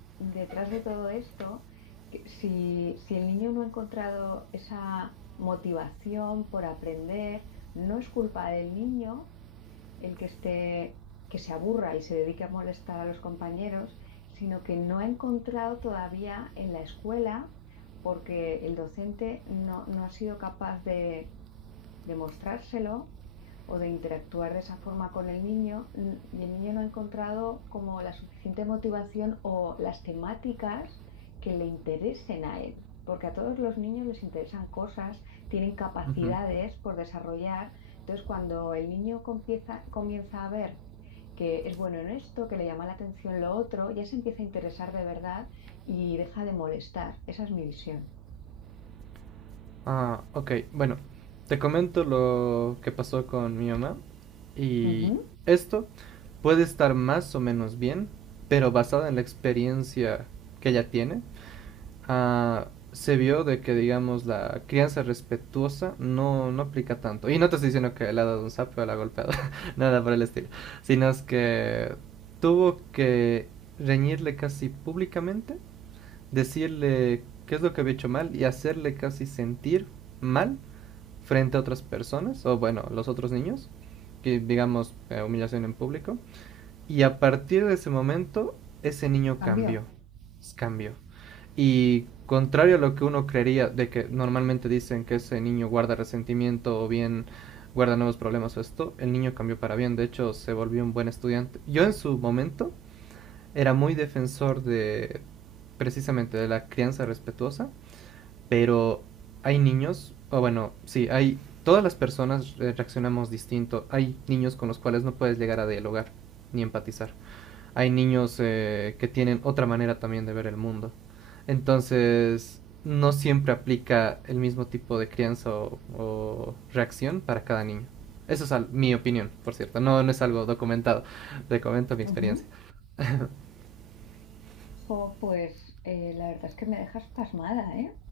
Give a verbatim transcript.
detrás de todo esto, si, si el niño no ha encontrado esa motivación por aprender, no es culpa del niño el que esté, que se aburra y se dedique a molestar a los compañeros, sino que no ha encontrado todavía en la escuela, porque el docente no, no ha sido capaz de, de mostrárselo o de interactuar de esa forma con el niño, y el niño no ha encontrado como la suficiente motivación o las temáticas que le interesen a él, porque a todos los niños les interesan cosas, tienen capacidades uh-huh. por desarrollar. Entonces cuando el niño comienza, comienza a ver que es bueno en esto, que le llama la atención lo otro, ya se empieza a interesar de verdad y deja de molestar. Esa es mi visión. Ah, ok, bueno, te comento lo que pasó con mi mamá, y uh-huh. esto puede estar más o menos bien, pero basado en la experiencia que ella tiene, uh, se vio de que, digamos, la crianza respetuosa no, no aplica tanto. Y no te estoy diciendo que le ha dado un zape o la ha golpeado, nada por el estilo, sino es que tuvo que reñirle casi públicamente, decirle qué es lo que había hecho mal y hacerle casi sentir mal frente a otras personas, o bueno, los otros niños, que digamos, eh, humillación en público. Y a partir de ese momento, ese niño cambió, cambió. Y contrario a lo que uno creería, de que normalmente dicen que ese niño guarda resentimiento o bien guarda nuevos problemas o esto, el niño cambió para bien. De hecho, se volvió un buen estudiante. Yo en su momento era muy defensor de precisamente de la crianza respetuosa, pero hay niños, o bueno, sí, hay todas las personas reaccionamos distinto. Hay niños con los cuales no puedes llegar a dialogar ni empatizar. Hay niños eh, que tienen otra manera también de ver el mundo. Entonces, no siempre aplica el mismo tipo de crianza o, o reacción para cada niño. Eso es al, mi opinión, por cierto. No, no es algo documentado. Te comento mi experiencia. Uh-huh. Oh, pues eh, la verdad es que me dejas pasmada, ¿eh?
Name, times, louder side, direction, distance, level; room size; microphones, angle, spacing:
voice 1, 0.2-5.1 5.4-7.4 7.7-9.2 10.0-10.9 11.3-21.2 22.1-23.1 23.5-32.7 33.1-40.8 41.0-48.1 54.8-55.3 70.5-70.6 89.4-89.8 132.0-132.4 134.9-137.9, left 8 dB, 55° left, 0.4 m, -33 dB
voice 2, 36.0-36.4 49.9-51.0 51.5-54.0 54.6-55.1 55.5-56.2 56.4-58.1 58.5-60.2 60.6-61.7 62.0-72.0 72.4-73.4 73.8-75.6 76.3-79.9 80.2-80.6 81.3-83.6 84.2-86.4 86.9-88.5 88.8-89.9 90.4-90.9 91.2-102.7 103.1-103.2 103.5-105.2 105.8-107.7 108.5-109.0 109.4-116.0 116.5-120.9 121.5-122.5 122.8-127.9 128.3-132.4 133.0-133.4, right 9 dB, 25° right, 0.4 m, -26 dB
5.4 x 2.1 x 4.4 m
figure-of-eight pair, 90°, 0 cm